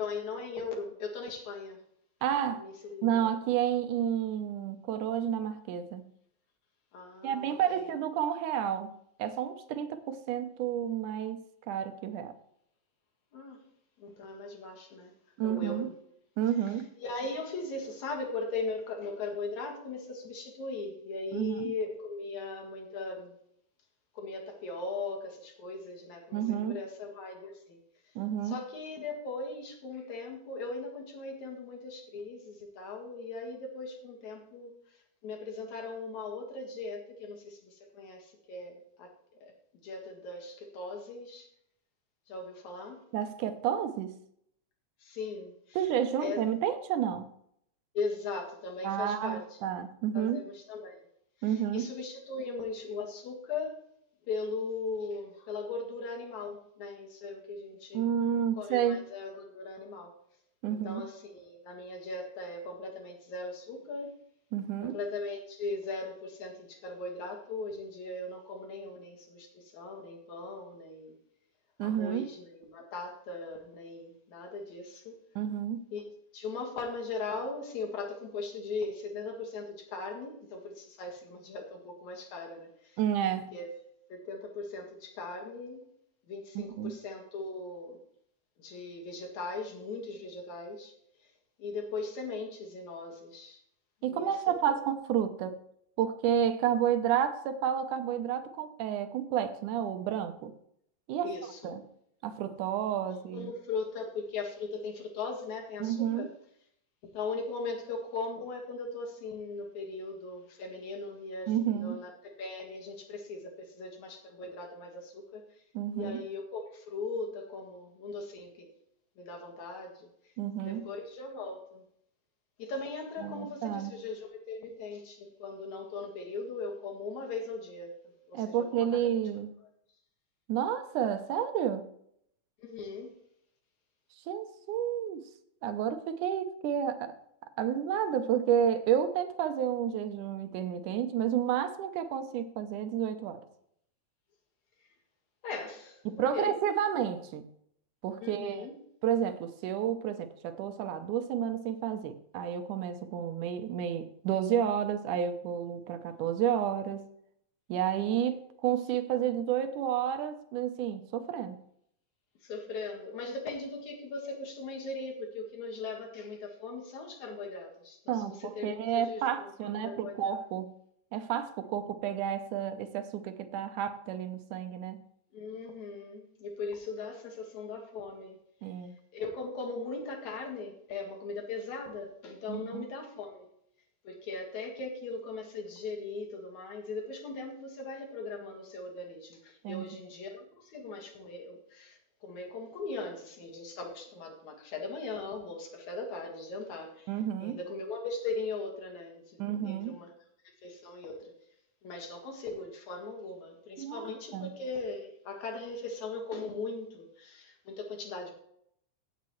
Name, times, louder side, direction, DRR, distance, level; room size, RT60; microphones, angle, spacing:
voice 1, 0.0-1.8 2.5-3.3 6.9-8.0 13.3-13.7 14.0-15.1 15.4-15.9 17.0-23.3 24.1-27.8 28.4-39.5 39.8-41.5 42.3-43.1 45.0-45.8 46.2-46.4 47.9-49.5 50.1-51.0 51.4-53.8 54.3-58.0 58.5-60.1 60.7-64.2 64.8-71.2 71.8-75.2 75.9-76.1 76.3-83.0 83.5-83.7 84.1-85.9 86.3-88.0 88.6-90.9 91.2-91.3 91.6-93.6 94.1-94.6 101.2-101.7 103.3-106.3 107.1-115.4 115.9-118.7 119.2-120.1 120.6-121.8 122.6-127.9 128.3-129.1 132.6-133.2 145.4-146.6 148.2-148.7 162.4-170.3 175.3-178.4 179.1-183.5 184.0-197.1 197.4-200.1 200.6-201.3 201.8-208.3, left 3 dB, 70° left, 2 dB, 3.0 m, -39 dB
voice 2, 2.2-2.7 3.0-6.0 7.2-8.9 9.2-11.4 11.7-12.3 15.4-15.9 16.4-16.9 21.3-21.7 26.3-26.8 28.2-28.6 43.1-44.1 45.8-47.3 48.8-50.4 51.4-51.8 57.9-59.1 60.6-61.0 64.5-65.0 71.8-72.3 75.4-75.8 83.0-83.5 86.6-87.0 94.0-95.6 96.0-100.5 101.1-101.3 101.6-101.8 102.2-103.5 105.8-106.3 111.5-112.0 115.7-116.2 120.4-120.8 123.2-123.9 128.3-129.5 130.5-131.9 134.3-135.3 135.6-137.1 137.6-143.4 146.1-147.5 148.0-148.7 149.0-157.1 157.7-161.6 168.1-170.7 171.1-175.0 178.6-178.9 182.5-182.9 189.6-189.9 197.1-197.6 199.4-200.0 203.8-204.1 204.3-204.5, right 9 dB, 85° right, 9 dB, 2.4 m, -31 dB
16.0 x 6.7 x 3.1 m, 0.70 s
omnidirectional pair, 3.5 m